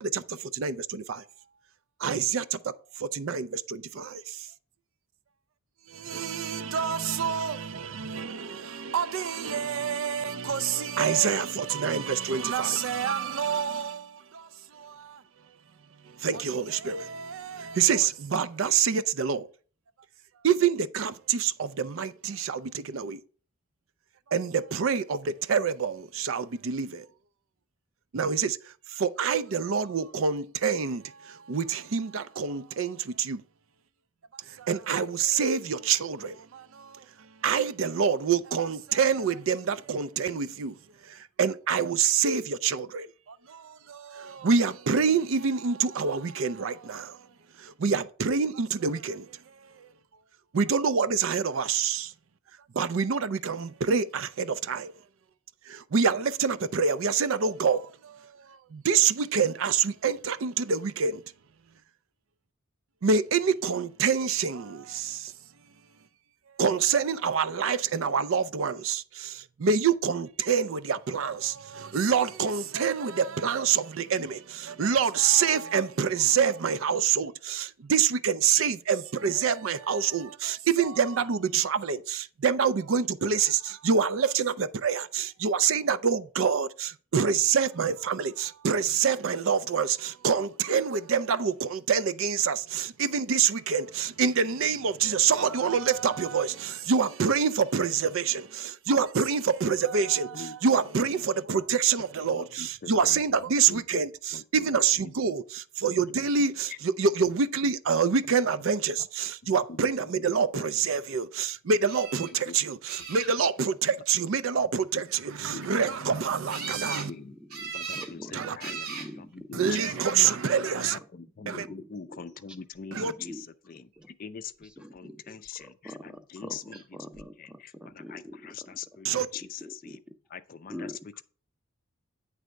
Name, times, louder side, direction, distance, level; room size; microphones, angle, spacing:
voice 1, 0.0-1.2 2.0-4.5 5.9-15.2 16.0-19.5 20.4-23.2 24.3-27.1 28.1-33.4 34.3-40.8 41.0-47.3 47.6-49.3 49.6-49.9 50.5-52.1 52.7-54.9 55.7-61.2 63.0-65.3 66.5-117.1 118.3-118.5 119.5-121.0 121.5-121.7 122.9-123.1 129.0-129.3, right 6 dB, 65° right, 0.4 m, -27 dB
voice 2, 100.3-100.7 102.2-103.2 103.7-105.1 106.0-106.3 106.7-106.8 109.7-110.3 110.6-110.7 112.2-112.6 113.8-113.9 114.9-115.0 115.5-115.9 116.8-117.3 117.7-119.9 120.2-120.3 120.8-126.8 127.4-130.0 130.3-130.9, left 6 dB, 40° left, 0.4 m, -43 dB
sound 1, 111.9-112.3 112.9-113.6 116.5-117.1 117.5-118.1 118.6-119.1 120.0-120.5 126.7-126.8 127.2-127.3, right 5 dB, 90° right, 1.9 m, -38 dB
voice 3, 117.2-120.6 121.2-122.4 123.0-123.5 123.7-124.1 124.6-125.3 125.6-128.8 129.1-129.2 129.6-130.0 130.7-131.2, equal, 5° right, 0.6 m, -45 dB
9.2 x 3.4 x 6.2 m
head